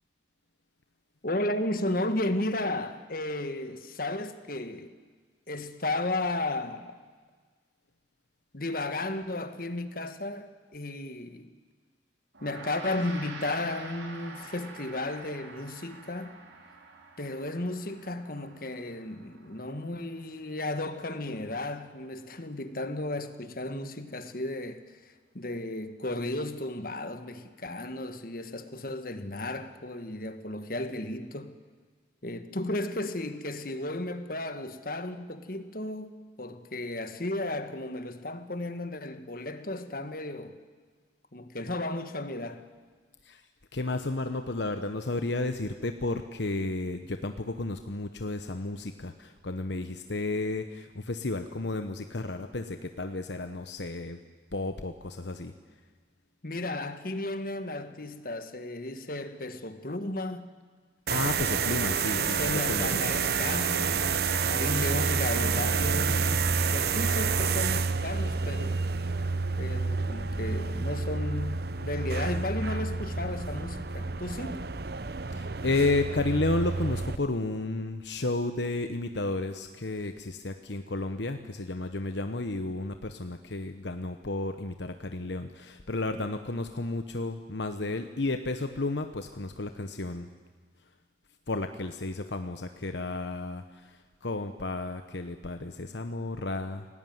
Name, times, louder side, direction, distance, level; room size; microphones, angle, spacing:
voice 1, 1.2-4.9 5.5-7.0 8.5-11.5 12.4-16.4 17.2-31.6 32.2-40.6 41.3-42.6 56.4-60.5 62.1-68.8 69.6-74.7, left 2 dB, 50° left, 1.6 m, -34 dB
Gong, 12.3-21.9, right 3 dB, 75° right, 4.8 m, -47 dB
voice 2, 43.7-54.2 54.5-55.5 61.1-62.9 75.3-90.3 91.5-96.9, left 2 dB, 65° left, 1.1 m, -32 dB
sound 1, 61.1-77.2, right 5 dB, 55° right, 0.9 m, -29 dB
28.5 x 18.5 x 9.5 m
head